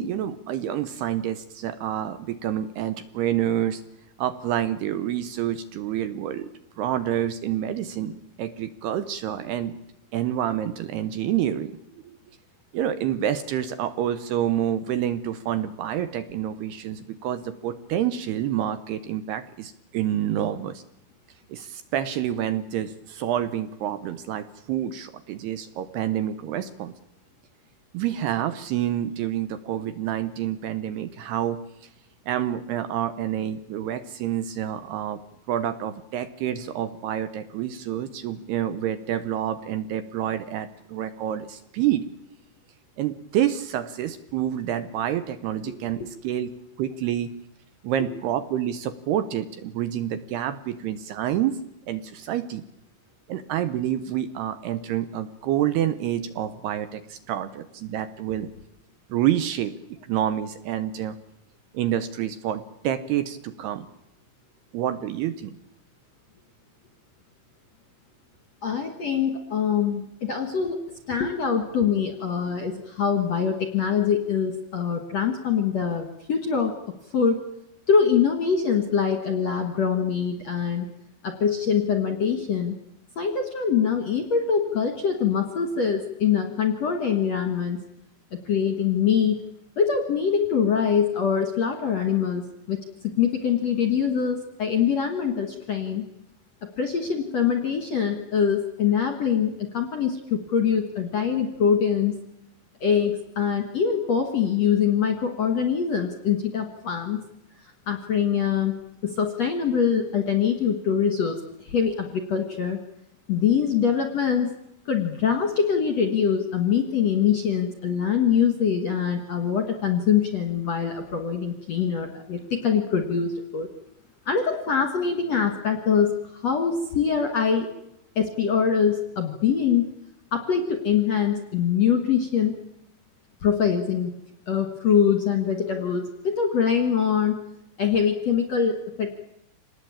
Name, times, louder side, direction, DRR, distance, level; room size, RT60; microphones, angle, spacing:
voice 1, 0.0-3.8 4.2-6.5 6.8-9.8 10.1-11.7 12.1-12.2 12.7-20.8 21.5-26.9 27.9-31.9 32.3-35.2 35.5-42.1 43.0-46.5 46.8-47.3 47.8-51.6 51.9-52.6 53.3-58.5 59.1-59.7 60.1-61.1 61.7-63.9 64.7-65.6, right 11 dB, 70° right, 12 dB, 2.6 m, -28 dB
voice 2, 68.6-70.8 71.1-76.7 77.1-77.4 77.9-80.9 81.2-82.8 83.2-87.8 88.3-89.4 89.8-92.8 93.2-96.0 96.8-102.2 102.8-107.2 107.6-108.8 109.0-112.8 113.3-114.5 114.9-123.7 124.3-127.7 128.2-129.9 130.3-132.6 133.4-134.2 134.5-137.4 137.8-139.1, left 7 dB, 55° left, 5 dB, 1.9 m, -24 dB
27.0 x 19.5 x 8.7 m, 0.83 s
omnidirectional pair, 5.6 m